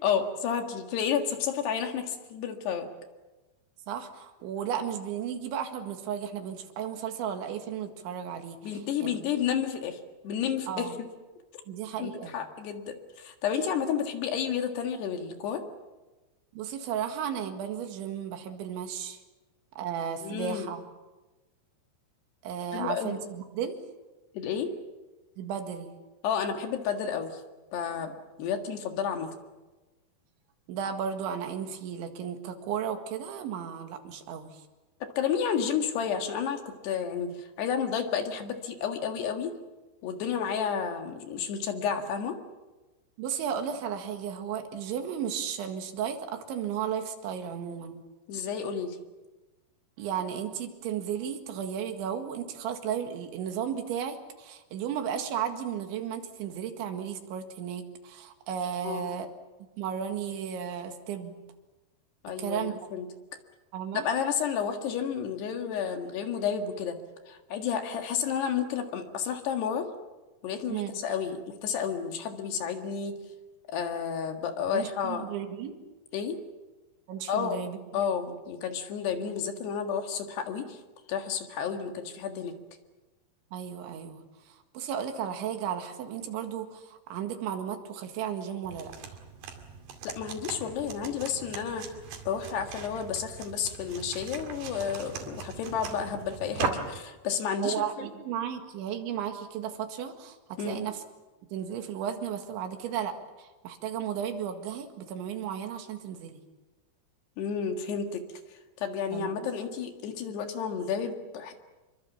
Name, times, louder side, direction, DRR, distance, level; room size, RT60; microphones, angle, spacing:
voice 1, 0.0-2.9 8.6-10.0 10.2-11.1 12.0-15.6 20.2-20.7 22.7-23.2 24.3-24.7 26.2-27.4 27.7-28.1 28.4-29.3 35.0-39.5 40.0-42.4 48.3-49.0 58.8-59.1 62.2-63.1 63.9-67.0 67.3-69.9 70.4-73.2 73.7-75.3 76.1-76.4 77.3-77.6 77.9-80.8 81.1-82.5 90.0-92.0 92.3-97.8 100.6-100.8 107.4-108.2 108.8-111.5, left 7 dB, 65° left, 5 dB, 3.7 m, -31 dB
voice 2, 3.9-9.3 10.7-11.0 11.7-12.4 16.5-19.2 19.8-20.8 22.4-23.8 25.4-25.9 30.7-34.6 43.2-48.0 50.0-59.3 59.8-61.4 62.4-62.8 63.7-64.1 70.7-71.0 74.7-75.8 77.1-77.8 83.5-88.9 97.6-101.0 101.5-106.4 109.1-109.5, right 8 dB, 80° right, 6 dB, 4.2 m, -34 dB
Book Sounds - Flip, 88.7-97.0, right 5 dB, 65° right, 4.3 m, -39 dB
27.0 x 23.5 x 7.3 m, 1.1 s
omnidirectional pair, 5.3 m